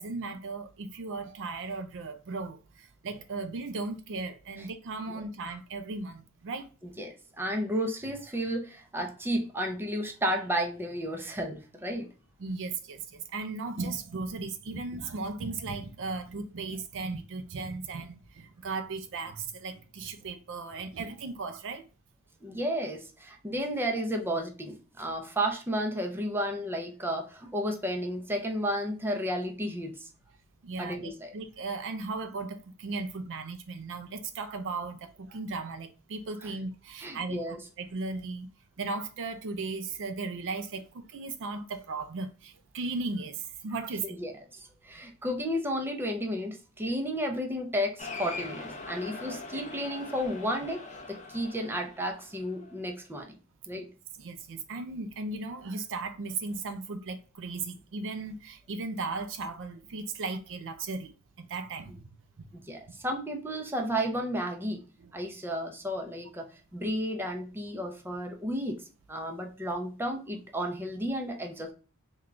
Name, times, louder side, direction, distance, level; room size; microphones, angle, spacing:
voice 1, 0.0-6.7 12.4-21.8 30.6-38.5 38.8-44.2 49.5-49.6 54.2-62.1 62.4-62.5 65.0-65.1, right 3 dB, 60° right, 0.4 m, -36 dB
voice 2, 7.0-12.1 22.4-30.1 30.8-31.3 37.0-37.6 44.2-50.8 51.1-53.4 53.7-53.9 62.7-64.8 65.1-66.5 66.7-68.8 69.1-71.7, equal, 10° right, 0.6 m, -32 dB
Cheering, 48.0-52.8, left 3 dB, 30° left, 0.6 m, -42 dB
3.6 x 2.3 x 3.1 m
head